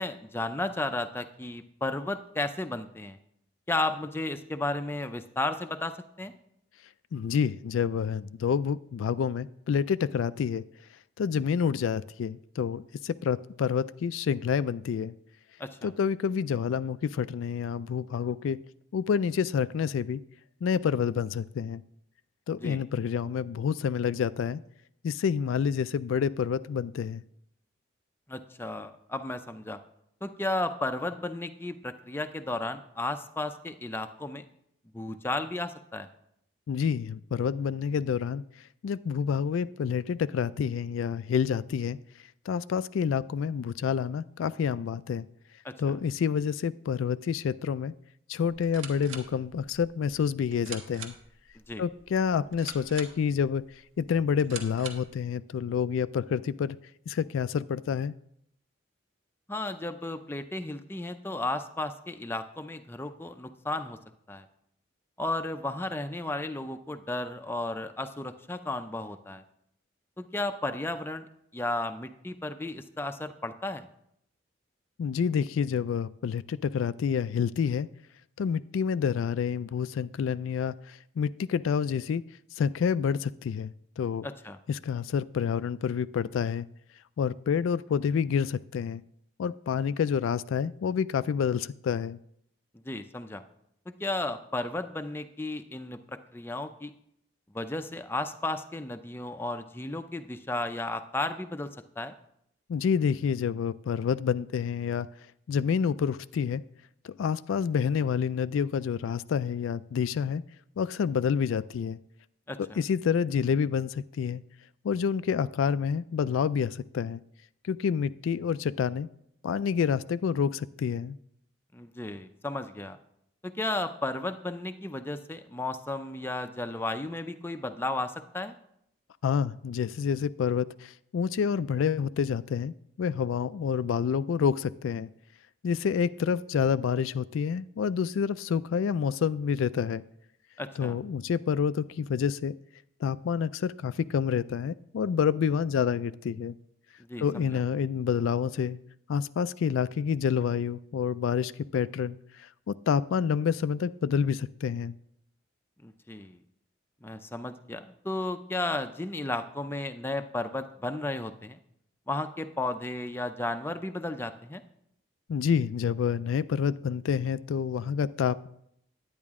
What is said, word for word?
मैं जानना चाह रहा था कि पर्वत कैसे बनते हैं? क्या आप मुझे इसके बारे में विस्तार से बता सकते हैं? जी, जब दो भू भागों में प्लेटें टकराती है, तो ज़मीन उठ जाती है, तो इससे प्र पर्वत की श्रृंखलाएँ बनती है। तो अच्छा, कभी-कभी ज्वालामुखी फटने या भूभागों के ऊपर-नीचे सरकने से भी नए पर्वत बन सकते हैं। तो जी। इन प्रक्रियाओं में बहुत समय लग जाता है, जिससे हिमालय जैसे बड़े पर्वत बनते हैं। अच्छा, अब मैं समझा। तो क्या पर्वत बनने की प्रक्रिया के दौरान आसपास के इलाकों में भूचाल भी आ सकता है? जी, पर्वत बनने के दौरान जब भूभागों में प्लेटें टकराती हैं या हिल जाती हैं, तो आसपास के इलाकों में भूचाल आना काफ़ी आम बात है। अच्छा, तो इसी वजह से पर्वतीय क्षेत्रों में छोटे या बड़े भूकंप अक्सर महसूस भी किए जाते हैं। जी। तो क्या आपने सोचा है कि जब इतने बड़े बदलाव होते हैं, तो लोग या प्रकृति पर इसका क्या असर पड़ता है? हाँ, जब प्लेटें हिलती हैं तो आसपास के इलाकों में घरों को नुकसान हो सकता है और वहाँ रहने वाले लोगों को डर और असुरक्षा का अनुभव होता है। तो क्या पर्यावरण या मिट्टी पर भी इसका असर पड़ता है? जी देखिए, जब प्लेटें टकराती या हिलती है, तो मिट्टी में दरारें, भूसंकलन या मिट्टी कटाव जैसी संख्याएँ बढ़ सकती है। तो अच्छा, इसका असर पर्यावरण पर भी पड़ता है और पेड़ और पौधे भी गिर सकते हैं और पानी का जो रास्ता है, वो भी काफ़ी बदल सकता है। जी समझा। तो क्या पर्वत बनने की इन प्रक्रियाओं की वजह से आसपास के नदियों और झीलों की दिशा या आकार भी बदल सकता है? जी देखिए, जब पर्वत बनते हैं या ज़मीन ऊपर उठती है, तो आसपास बहने वाली नदियों का जो रास्ता है या दिशा है, वो अक्सर बदल भी जाती है। तो अच्छा, इसी तरह झीलें भी बन सकती हैं और जो उनके आकार में है, बदलाव भी आ सकता है, क्योंकि मिट्टी और चट्टानें पानी के रास्ते को रोक सकती है। जी समझ गया। तो क्या पर्वत बनने की वजह से मौसम या जलवायु में भी कोई बदलाव आ सकता है? हाँ, जैसे-जैसे पर्वत ऊँचे और बड़े होते जाते हैं, वे हवाओं और बादलों को रोक सकते हैं, जिससे एक तरफ ज़्यादा बारिश होती है और दूसरी तरफ सूखा या मौसम भी रहता है। अच्छा, तो ऊँचे पर्वतों की वजह से तापमान अक्सर काफ़ी कम रहता है और बर्फ़ भी वहाँ ज़्यादा गिरती है। जी तो इन समझा। इन बदलावों से आसपास के इलाके की जलवायु और बारिश के पैटर्न और तापमान लंबे समय तक बदल भी सकते हैं। जी, मैं समझ गया। तो क्या जिन इलाकों में नए पर्वत बन रहे होते हैं, वहाँ के पौधे या जानवर भी बदल जाते हैं? जी, जब नए पर्वत बनते हैं तो वहाँ का ताप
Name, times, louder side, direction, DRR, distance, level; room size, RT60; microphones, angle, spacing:
voice 1, 0.0-3.2 3.7-6.3 15.6-15.9 22.6-22.8 28.3-29.8 30.2-34.4 34.9-36.1 45.6-46.0 51.7-51.8 59.5-64.0 64.3-64.5 65.2-69.4 70.2-71.3 71.5-73.9 84.2-84.6 92.9-93.4 94.0-96.9 97.5-102.1 112.5-112.8 121.7-123.0 123.4-128.6 140.6-141.0 147.1-147.6 155.8-156.4 157.0-161.6 162.1-164.6, left 2 dB, 10° left, 8 dB, 0.4 m, -34 dB
voice 2, 7.1-10.6 11.2-15.1 15.8-18.6 18.9-20.2 20.6-21.8 22.5-24.6 25.0-27.2 36.7-38.4 38.8-42.0 42.5-45.3 45.8-47.9 48.3-51.1 51.8-53.6 54.0-56.8 57.1-58.1 75.0-77.9 78.4-82.2 82.6-84.3 84.7-86.7 87.2-89.0 89.4-92.2 102.7-105.1 105.5-106.6 107.0-110.4 110.8-112.0 112.6-114.4 114.8-117.2 117.7-119.1 119.4-121.2 129.2-135.1 135.6-140.0 140.8-142.5 143.0-146.5 147.2-148.8 149.1-154.9 165.3-168.5, left 7 dB, 85° left, 16 dB, 0.3 m, -28 dB
sound 1, 48.5-55.2, right 6 dB, 90° right, 1.3 m, -45 dB
10.5 x 9.6 x 3.6 m, 0.73 s
head